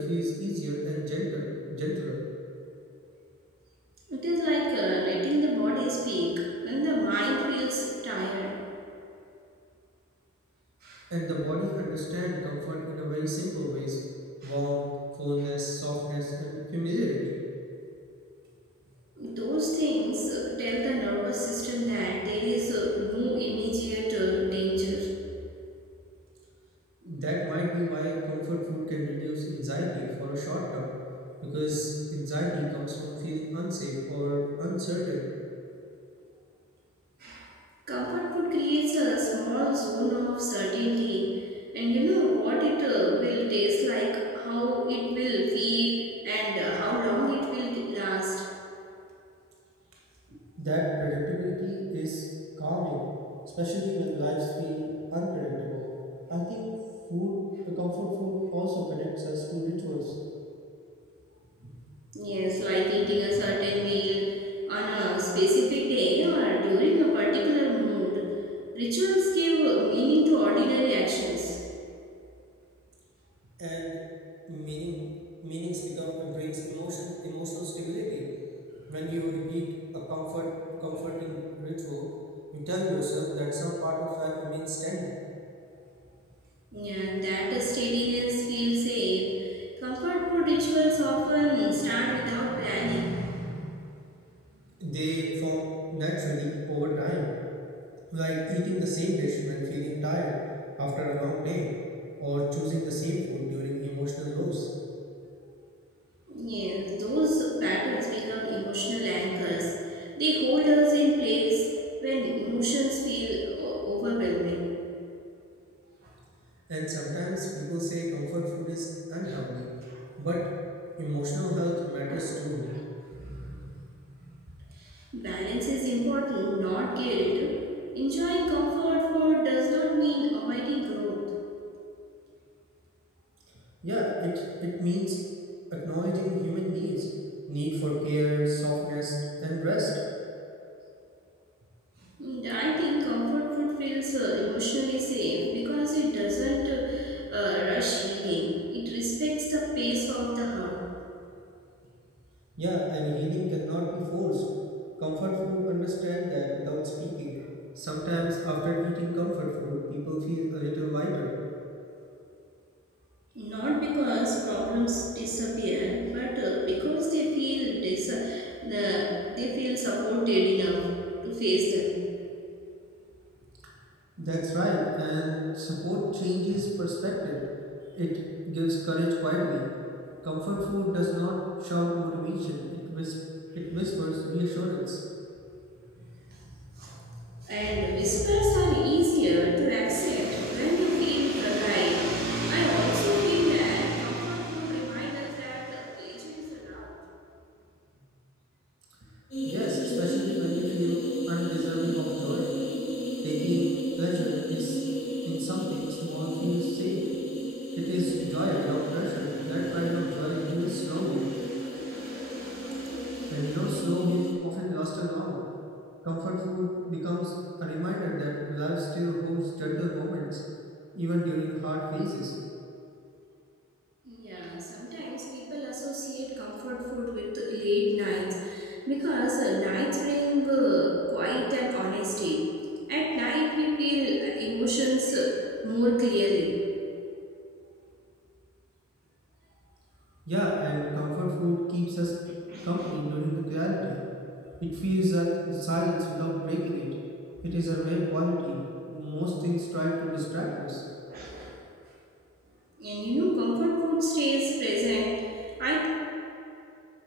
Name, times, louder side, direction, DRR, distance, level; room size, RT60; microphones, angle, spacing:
voice 1, 0.0-2.2 11.1-14.0 14.4-14.9 15.2-17.3 27.0-30.9 31.5-35.2 50.6-52.2 52.6-53.0 53.6-55.9 56.3-56.7 57.1-57.4 57.6-60.1 61.6-61.7 63.3-63.4 73.6-74.0 74.5-75.1 75.4-78.2 78.9-79.6 80.1-80.5 80.8-82.1 82.5-85.1 94.8-97.3 98.1-100.3 100.8-101.6 102.2-104.7 116.7-119.7 120.2-120.4 121.0-122.7 133.8-135.2 135.7-137.1 137.5-139.9 152.5-154.4 155.0-157.3 157.7-161.3 174.2-177.4 177.9-178.1 178.4-179.6 180.2-181.3 181.6-183.1 183.5-185.0 199.4-201.0 201.3-202.5 203.2-203.7 203.9-204.8 205.2-207.0 207.8-211.2 213.3-215.4 216.0-220.4 220.9-222.3 240.3-242.1 242.6-244.0 244.6-246.9 247.4-248.6 248.9-250.8, equal, 85° right, -2 dB, 1.6 m, -30 dB
voice 2, 4.1-8.7 10.8-11.0 14.4-14.5 19.2-25.2 37.2-37.5 37.9-48.5 62.1-68.4 68.7-71.6 86.7-93.8 106.3-114.7 119.3-119.4 119.9-120.0 122.1-122.3 123.1-123.7 124.8-127.7 127.9-131.3 142.2-150.9 163.3-171.0 171.2-172.0 186.0-186.4 186.8-196.9 209.0-213.4 224.1-232.5 232.9-236.6 242.5-242.9 251.1-251.5 252.8-255.9, equal, 50° right, -3 dB, 1.2 m, -27 dB
sound 1, 199.3-214.3, equal, 35° left, 1.2 m, -33 dB
11.5 x 4.4 x 5.1 m, 2.6 s
head